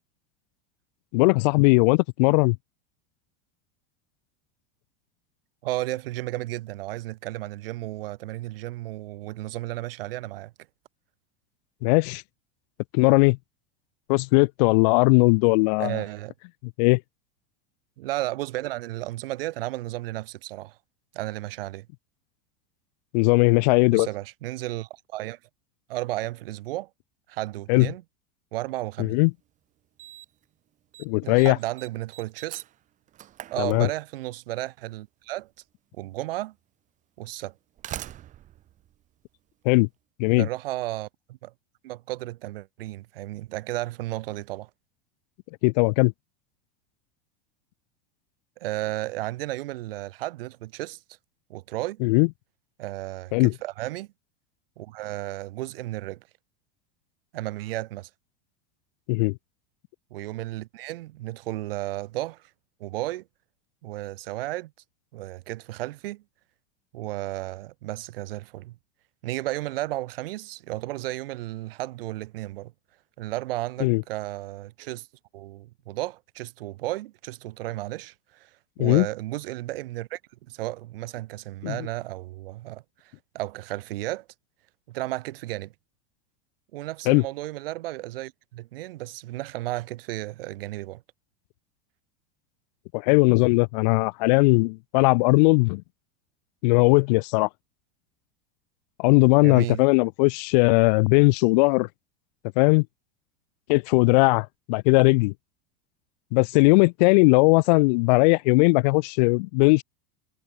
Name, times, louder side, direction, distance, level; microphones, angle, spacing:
voice 1, 1.1-2.6 11.8-12.2 12.9-13.4 14.1-16.0 16.8-17.0 23.1-24.1 27.7-27.9 29.0-29.3 31.0-31.6 33.6-33.9 39.6-39.9 40.2-40.5 45.6-46.1 52.0-52.3 53.3-53.5 59.1-59.4 73.8-74.0 78.8-79.1 81.6-81.8 87.1-87.2 92.9-95.8 96.6-97.5 99.0-101.9 102.6-102.8 103.7-105.3 106.3-109.8, left 28 dB, 45° left, 1.2 m, -19 dB
voice 2, 5.6-10.5 15.8-16.3 18.0-20.8 21.1-21.9 23.9-25.4 25.9-26.9 27.3-28.0 28.5-29.2 31.2-32.6 33.5-35.5 35.9-36.5 37.2-37.5 40.3-41.5 41.8-44.7 48.6-51.0 51.5-52.0 52.8-54.1 54.8-56.2 57.3-58.1 60.1-62.5 62.8-63.2 63.8-64.7 65.1-66.2 66.9-68.8 69.2-72.7 73.2-75.1 75.3-78.5 78.8-80.2 80.5-84.3 84.9-85.7 86.7-91.0 99.4-99.8, right 17 dB, 70° right, 5.8 m, -33 dB
Slam, 29.2-29.3 30.0-30.5 30.7-31.1 31.4-34.3 35.4-35.5 36.4-36.5 37.4-39.8, right 12 dB, 25° right, 6.2 m, -43 dB
supercardioid pair, 175°, 30 cm